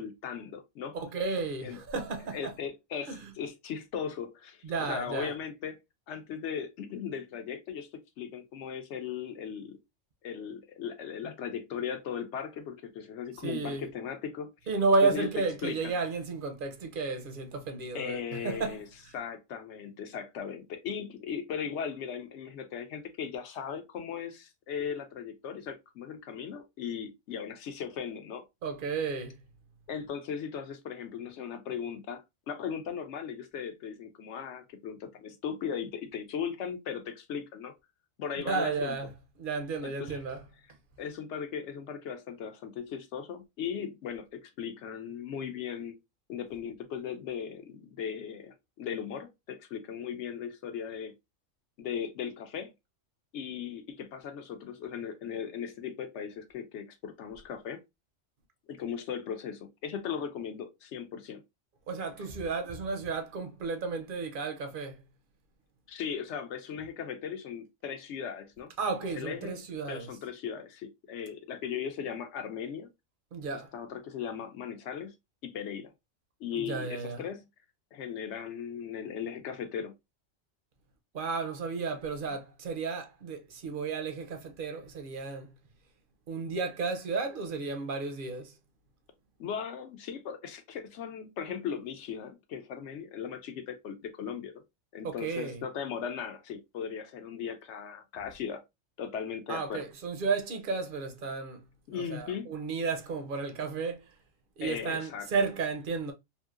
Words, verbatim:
insultando, ¿no? Ok. Es, es, es, es chistoso. Ya, o sea, ya. Obviamente, antes de, del trayecto, ellos te explican cómo es el, el, el, la, la trayectoria de todo el parque, porque pues, es así como sí. un parque temático. Y no vaya a ser que, que llegue alguien sin contexto y que se sienta ofendido. Eh, exactamente, exactamente. Y, y, pero igual, mira, imagínate, hay gente que ya sabe cómo es eh, la trayectoria, o sea, cómo es el camino, y, y aún así se ofenden, ¿no? Ok. Entonces, si tú haces, por ejemplo, no sé, una pregunta, una pregunta normal, ellos te, te dicen como, ah, qué pregunta tan estúpida, y te, y te insultan, pero te explican, ¿no? Por ahí va. Ya, ya, ya entiendo, Entonces, ya entiendo. Es un parque, es un parque bastante, bastante chistoso, y bueno, te explican muy bien, independiente pues de, de, de, del humor, te explican muy bien la historia de, de, del café, y, y qué pasa nosotros, o sea, en, en, en este tipo de países que, que exportamos café, y cómo es todo el proceso. Eso te lo recomiendo cien por ciento. O sea, tu ciudad es una ciudad completamente dedicada al café. Sí, o sea, es un eje cafetero y son tres ciudades, ¿no? Ah, ok, son eje, tres ciudades. Pero son tres ciudades, sí. Eh, la que yo vivo se llama Armenia. Ya. Esta otra que se llama Manizales y Pereira. Y ya, ya, esas ya. tres generan el, el eje cafetero. Wow, no sabía, pero o sea, sería, de, si voy al eje cafetero, serían un día cada ciudad o serían varios días? Bueno, sí, es que son, por ejemplo, mi ciudad, que es Armenia, es la más chiquita de, de Colombia, ¿no? Entonces okay. no te demora nada, sí, podría ser un día cada, cada ciudad, totalmente. Ah, ok, son ciudades chicas, pero están o sea, uh-huh. unidas como por el café y eh, están exacto. cerca, entiendo.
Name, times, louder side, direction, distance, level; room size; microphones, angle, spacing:
voice 1, 0.0-1.0 1.6-1.8 2.3-5.8 6.1-7.9 8.2-9.8 10.2-14.5 15.0-15.3 15.6-15.9 17.9-18.8 19.1-28.4 29.9-37.7 38.2-38.9 39.8-40.2 41.0-45.9 46.3-51.1 51.8-52.7 53.3-57.8 58.7-61.4 65.9-68.7 69.1-69.6 69.9-72.9 73.7-75.1 75.4-75.9 76.4-77.4 77.9-79.9 89.4-94.6 94.9-98.6 99.0-99.8 101.9-102.5 104.6-105.3, left 7 dB, 70° left, 0.9 m, -38 dB
voice 2, 0.9-2.5 3.1-3.3 4.6-5.3 13.3-13.9 14.7-19.1 28.6-29.3 38.3-39.1 39.4-40.4 61.9-65.0 68.8-70.1 73.3-73.7 76.5-77.2 81.1-85.5 86.3-88.6 95.0-95.6 99.5-101.6 101.9-104.2 104.6-106.1, right 4 dB, 55° right, 0.6 m, -33 dB
3.1 x 2.7 x 2.4 m
omnidirectional pair, 1.3 m